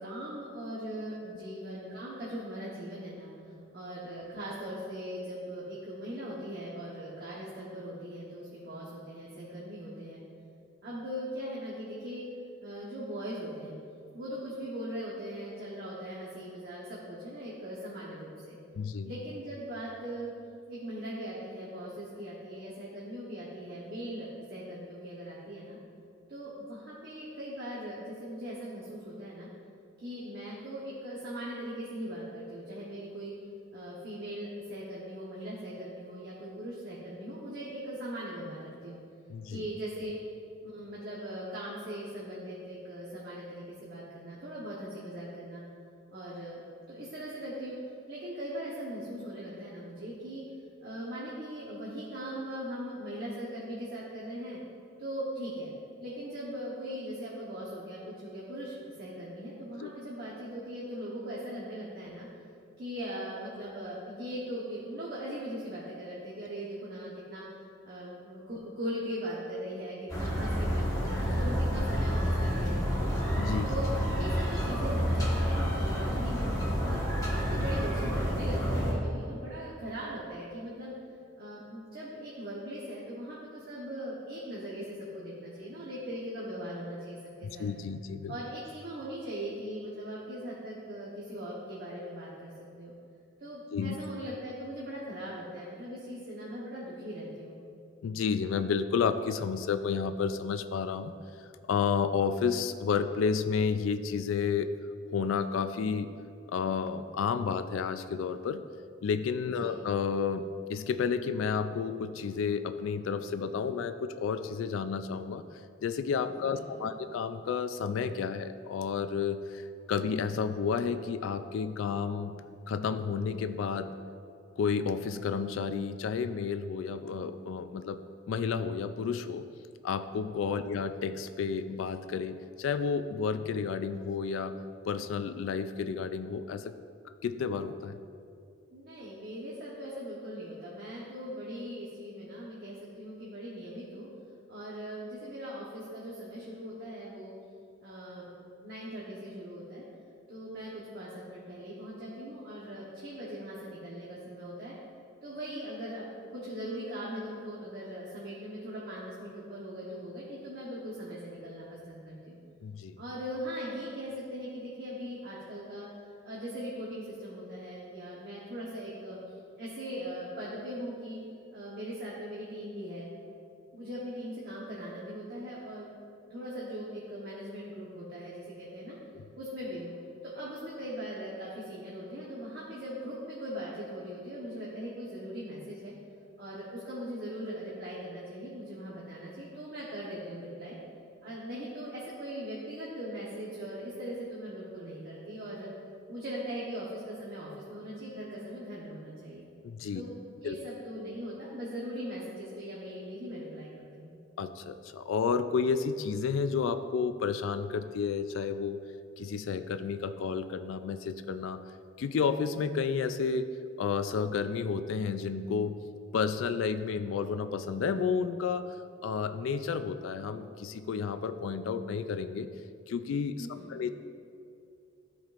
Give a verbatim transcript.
काम और जीवन काम का जो हमारा जीवन है ना और ख़ास तौर से जब एक महिला होती है और कार्यस्थल पर होती है तो उसके बॉस होते हैं, सहकर्मी होते हैं। अब क्या है ना कि देखिए अ, जो बॉयज़ होते हैं, वो तो कुछ भी बोल रहे होते हैं, चल रहा होता है हँसी-मज़ाक सब कुछ है ना एक सामान्य रूप से। जी, लेकिन जब बात एक महिला की आती है, बॉसेस की आती है या सहकर्मियों की आती है, मेल सहकर्मियों की अगर आती है ना, तो वहाँ पे कई बार जैसे मुझे ऐसा महसूस होता है ना कि मैं तो एक सामान्य तरीके से ही बात करती हूँ, चाहे मेरी कोई अ, फीमेल सहकर्मी हो, महिला सहकर्मी हो या कोई पुरुष सहकर्मी हो, मुझे एक सामान्य व्यवहार रखती हूँ जी, कि जैसे उम, मतलब अ, काम से संबंधित एक सामान्य तरीके से बात करना, थोड़ा बहुत हँसी-मज़ाक करना और तो इस तरह से रखती हूँ। लेकिन कई बार ऐसा महसूस होने लगता है ना मुझे कि अ, माने कि वही काम हम महिला सहकर्मी के साथ कर रहे हैं, तो ठीक है। लेकिन जब कोई जैसे आपका बॉस हो गया, कुछ हो गया, पुरुष सहकर्मी है, तो वहाँ पे जब बातचीत होती है तो लोगों को ऐसा लगने लगता है ना कि अ, मतलब अ, ये तो कि लोग अजीब-अजीब सी बातें कर रहे थे कि अरे देखो ना कितना अ, खु खुल के बात कर रही है, कितना हँस के बात कर रही है, तो कितना समय अपने साथ दे रही है। जी, तो ये सब जो चीज़ें होती हैं ना अ, कहीं न कहीं तो बड़ी अजीब लगने लगती है कभी-कभी और बड़ा खराब लगता है कि मतलब अ, जब एक वर्क प्लेस है तो वहाँ पे तो सब एक नज़रिए से सबको देखना चाहिए ना और एक तरीके का व्यवहार होना चाहिए सबके साथ। जी, जी, जी, और बिल्कुल। एक सीमा होनी चाहिए कि मतलब आप किस हद तक अ, किसी और के बारे में बात कर सकते हो। तो जी। ऐसा होने लगता है तो मुझे बड़ा खराब लगता है मतलब इस चीज़ से ना मैं बड़ा दुखी रहती हूँ। जी, जी, मैं बिल्कुल आपकी समस्या को यहाँ पर समझ पा रहा हूँ। अ, ऑफ़िस वर्क प्लेस में ये चीज़ें होना काफ़ी अ, आम बात है आज के दौर पर। लेकिन जी। अ, इसके पहले कि मैं आपको कुछ चीज़ें अपनी तरफ से बताऊँ, मैं कुछ और चीज़ें जानना चाहूँगा। जैसे कि आपका ज़रूर। सामान्य काम का समय क्या है? और कभी ऐसा हुआ है कि आपके काम खत्म होने के बाद कोई ऑफ़िस कर्मचारी, चाहे मेल हो या अ अ, मतलब महिला हो या पुरुष हो, आपको कॉल या टेक्स्ट पे बात करे, चाहे वो वर्क के रिगार्डिंग हो या पर्सनल लाइफ़ के रिगार्डिंग हो, ऐसा क कितने बार होता है? नहीं, मेरे साथ तो ऐसा बिल्कुल नहीं होता। मैं तो बड़ी इस चीज़ में ना मैं कह सकती हूँ कि बड़ी नियमित हूँ और अ, जैसे मेरा ऑफ़िस का जो समय शुरू होता है वो अ, नाइन थर्टी से शुरू होता है। तो मैं कुछ पाँच सात मिनट पहले ही पहुँच जाती हूँ और छह बजे वहाँ से निकलने का समय होता है। तो वही अगर अब कुछ ज़रूरी काम है तो उनको अगर समेटने में थोड़ा पाँच दस मिनट ऊपर हो गए तो हो गए, नहीं तो मैं बिल्कुल समय से निकलना पसंद करती हूँ। जी। और हाँ, ये कह सकते हैं कि देखिए अभी आजकल का अ, जैसे रिपोर्टिंग सिस्टम होता है या मैं थोड़ा-सा एक अ, ऐसे अ, पद पे हूँ कि अ, मेरे साथ में मेरी टीम भी है। मुझे अपनी टीम से काम कराना भी होता है और थोड़ा-सा जो एक मैनेजमेंट ग्रुप होता है जिसे कहते हैं ना, उसमें भी हूँ। तो अब उसमें कई बार काफ़ी सीनियर होते हैं, तो वहाँ पे जब ग्रुप में कोई बातचीत हो रही होती है और मुझे लगता है कोई ज़रूरी मैसेज है और उसका मुझे ज़रूर रिप्लाई करना चाहिए, मुझे वहाँ बताना चाहिए, तो मैं कर देती हूँ रिप्लाई। अ, नहीं तो ऐसा कोई व्यक्तिगत मैसेज और इस तरह से तो मैं बिल्कुल नहीं करती और मुझे लगता है कि ऑफ़िस का समय ऑफ़िस में होना चाहिए, घर का समय घर में होना चाहिए। जी। तो ये सब तो नहीं होता, बस ज़रूरी मैसेजेस पे या मेल पे ही मैं रिप्लाई करती हूँ। अच्छा, अच्छा। और कोई ऐसी चीज़ें हैं जो आपको परेशान करती है, चाहे वो किसी सहकर्मी का कॉल करना, मैसेज करना? क्योंकि ऑफ़िस में कई ऐसे अ, सहकर्मी होते हैं जिनको पर्सनल लाइफ़ में इन्वॉल्व होना पसंद है, वो उनका अ, नेचर होता है। हम किसी को यहाँ पर पॉइंट आउट नहीं करेंगे क्योंकि सबका हुँ। नेचर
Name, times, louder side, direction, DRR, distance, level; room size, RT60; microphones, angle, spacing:
voice 1, 0.0-3.3 3.7-10.2 10.8-12.2 12.6-13.8 14.1-18.6 19.0-20.3 20.7-25.8 26.3-29.5 30.0-33.3 33.7-39.0 39.5-40.2 40.6-45.6 46.1-46.6 46.9-47.8 48.1-50.4 50.8-54.6 55.0-55.7 56.0-62.3 62.8-67.5 67.8-73.0 73.6-77.0 77.5-80.9 81.4-87.7 88.3-92.9 93.4-97.6 109.6-109.7 116.4-116.9 130.5-130.6 138.7-144.1 144.5-147.3 147.8-149.8 150.3-154.7 155.2-162.4 163.0-165.9 166.2-169.2 169.6-171.2 171.5-173.1 173.7-175.9 176.3-179.0 179.4-179.9 180.2-185.9 186.4-190.8 191.2-195.7 196.1-199.4 199.9-200.1 200.4-204.1 223.4-223.7, equal, 55° right, -6 dB, 1.1 m, -40 dB
voice 2, 18.8-19.1 39.3-39.7 59.8-59.9 73.3-73.7 87.4-88.3 93.7-94.0 98.0-101.1 101.7-104.7 105.1-106.1 106.5-108.6 109.0-115.4 115.8-119.6 119.9-122.3 122.7-123.9 124.6-128.0 128.3-129.5 129.8-134.5 134.8-136.7 137.2-138.0 162.6-163.0 179.1-179.2 199.6-200.0 200.4-200.6 204.4-208.8 209.2-211.6 212.0-213.5 213.8-215.8 216.1-218.7 219.0-222.5 222.9-223.9, left 6 dB, 90° left, 11 dB, 0.3 m, -31 dB
sound 1, 70.1-78.9, equal, 15° left, 1.3 m, -29 dB
12.5 x 5.2 x 2.5 m, 2.5 s
head